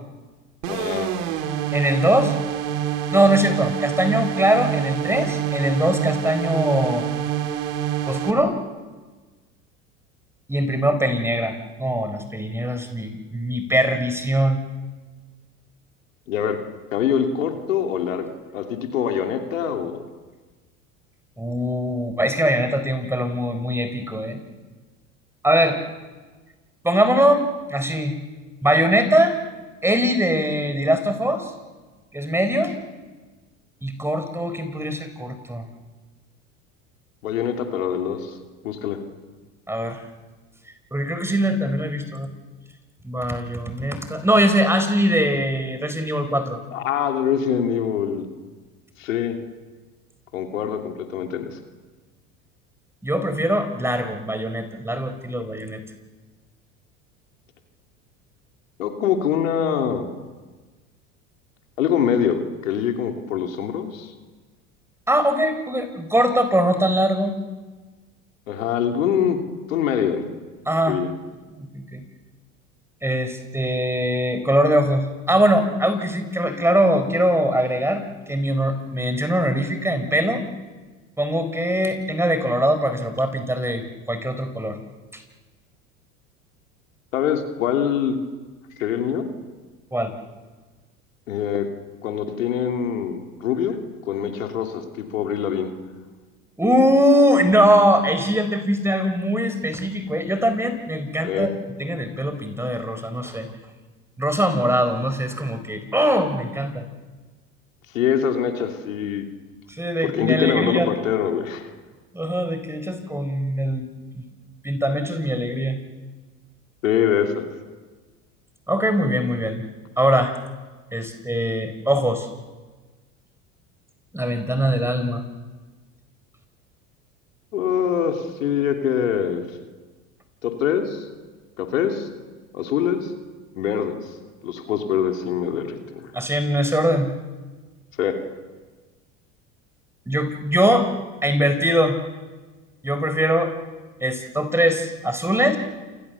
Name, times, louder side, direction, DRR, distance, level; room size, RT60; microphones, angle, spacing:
sound 1, 0.6-8.3, right 10 dB, 75° right, 2.6 m, -26 dB
voice 1, 0.7-1.1 16.3-16.6 16.9-20.0 37.2-38.3 38.6-39.0 46.7-48.3 49.0-49.3 50.3-51.6 58.8-60.1 61.8-64.1 68.5-69.4 69.7-70.3 70.9-71.1 87.1-88.2 88.8-89.3 91.3-91.7 92.0-93.8 94.0-94.8 95.1-95.7 101.2-101.5 107.9-109.3 110.0-111.7 116.8-117.5 127.5-129.4 130.4-131.1 131.6-132.1 132.5-133.1 133.6-133.9 134.4-136.0 138.0-138.1, left 8 dB, 80° left, 4 dB, 3.1 m, -24 dB
voice 2, 1.7-2.3 3.1-7.1 8.1-8.6 10.5-14.6 21.4-24.4 25.4-25.8 26.8-27.4 27.7-28.2 28.6-29.4 29.8-31.5 32.1-32.7 33.8-35.7 39.7-40.0 40.9-42.3 43.0-46.6 53.0-55.8 65.1-67.4 70.7-71.0 71.5-72.0 73.0-80.4 81.2-84.8 85.1-85.2 89.9-90.1 96.6-101.5 101.8-103.5 104.2-106.9 109.7-110.9 112.1-114.2 114.6-115.8 118.7-119.6 120.0-120.3 120.9-122.3 124.1-125.2 136.1-137.1 140.1-140.9 141.2-142.0 142.8-143.5 144.0-145.6, equal, 5° right, 9 dB, 4.6 m, -21 dB
28.0 x 27.0 x 7.1 m, 1.3 s
hypercardioid pair, 80°, 39 cm